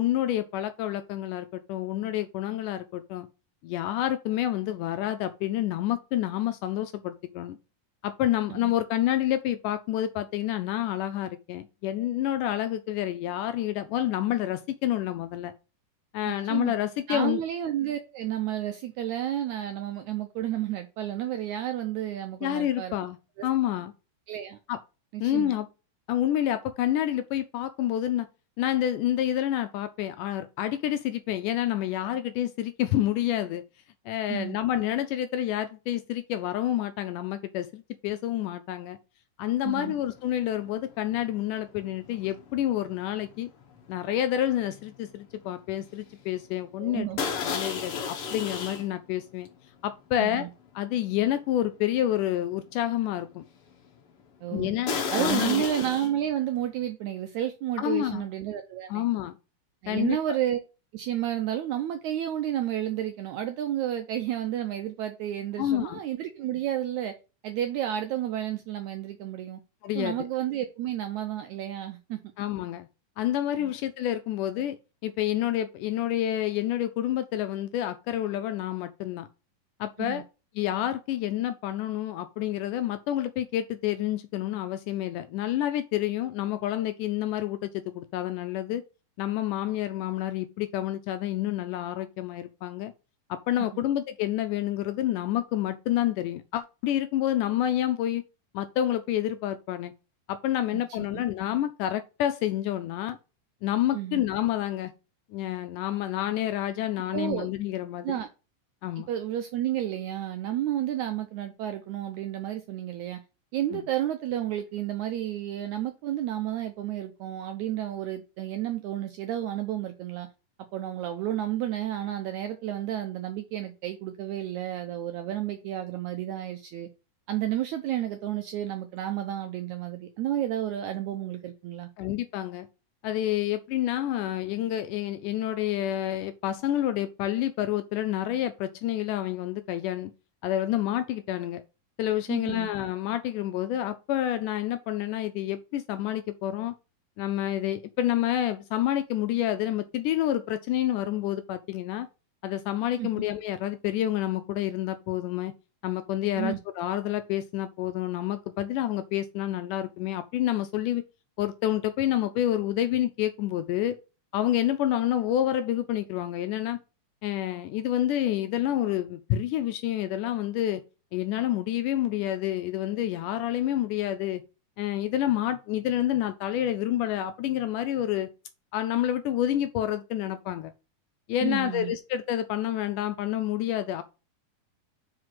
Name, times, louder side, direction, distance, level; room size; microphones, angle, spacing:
voice 1, 0.0-3.3 3.6-7.6 8.0-15.5 16.1-17.4 22.4-23.2 23.4-23.9 24.7-24.8 25.2-25.7 26.1-28.3 28.6-33.6 34.1-39.0 39.4-43.5 43.9-47.1 47.3-49.5 49.8-50.5 50.8-53.5 54.5-54.9 55.2-55.7 57.8-58.2 58.9-59.4 59.9-60.2 65.6-66.0 69.8-70.3 72.4-72.9 73.2-74.8 75.0-79.3 79.8-80.2 80.6-88.8 89.2-92.9 93.3-98.2 98.5-99.9 100.3-103.2 103.6-104.9 105.3-108.2 108.8-109.1 113.7-113.8 132.0-132.7 133.0-140.1 140.4-141.6 142.0-146.7 147.2-152.1 152.4-155.5 155.8-161.0 161.4-164.0 164.3-166.8 167.2-170.8 171.1-174.4 174.8-178.3 178.7-180.7 181.3-184.0, left 12 dB, 80° left, 1.9 m, -28 dB
voice 2, 16.3-16.7 17.1-22.9 23.4-23.5 24.3-24.6 25.1-25.6 34.3-34.6 39.6-39.9 46.8-47.2 50.2-50.5 54.4-54.7 55.1-59.1 59.8-60.6 60.9-67.1 67.4-69.6 70.0-72.2 73.6-73.7 80.0-80.2 93.7-93.8 100.7-101.2 103.9-104.3 107.1-107.5 108.0-108.3 109.1-113.2 113.5-120.3 120.7-126.9 127.3-131.9 142.3-142.7 153.0-153.3 156.4-156.6 181.4-181.9, right 12 dB, 85° right, 1.7 m, -31 dB
sound 1, 40.0-40.3 40.5-45.1 45.4-45.7 46.1-46.2 47.2-48.9 49.4-49.5 50.2-50.3 50.8-50.9 54.9-56.1, left 6 dB, 65° left, 1.4 m, -33 dB
5.1 x 4.9 x 5.8 m
omnidirectional pair, 4.0 m